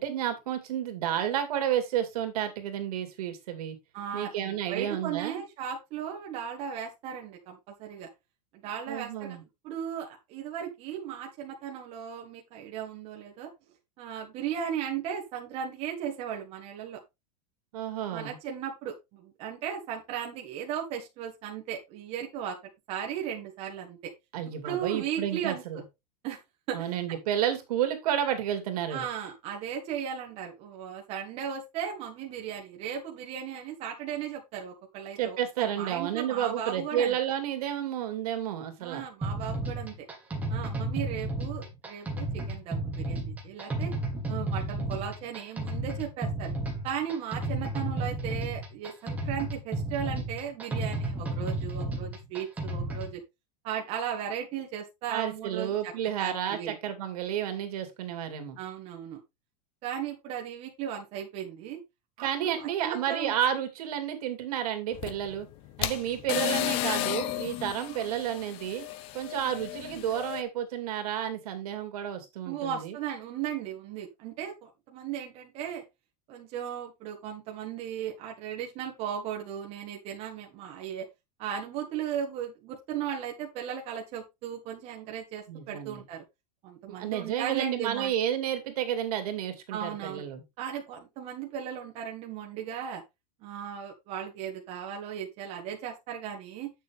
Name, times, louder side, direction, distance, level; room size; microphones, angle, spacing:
voice 1, 0.0-3.8 4.1-5.4 8.9-9.4 17.7-18.4 24.3-25.8 26.7-29.1 35.2-39.0 55.1-58.6 62.2-65.5 65.8-68.8 69.1-73.0 85.5-86.0 86.9-90.4, right 10 dB, 65° right, 2.7 m, -31 dB
voice 2, 3.9-8.1 8.6-13.5 14.0-17.0 18.1-22.6 22.9-24.1 24.4-25.8 26.2-26.4 26.7-26.9 28.9-37.2 38.8-40.1 40.5-43.9 44.3-46.5 46.8-53.2 53.6-56.8 58.5-59.2 59.8-61.8 62.2-63.4 72.4-75.8 76.3-81.1 81.4-86.2 86.6-88.1 89.7-90.2 90.6-93.0 93.4-96.7, right 9 dB, 30° right, 1.6 m, -36 dB
sound 1, 39.2-53.1, right 2 dB, 5° right, 1.6 m, -33 dB
dust collector, 64.9-70.4, left 15 dB, 25° left, 0.7 m, -33 dB
9.2 x 6.7 x 3.5 m
supercardioid pair, 175°, 21 cm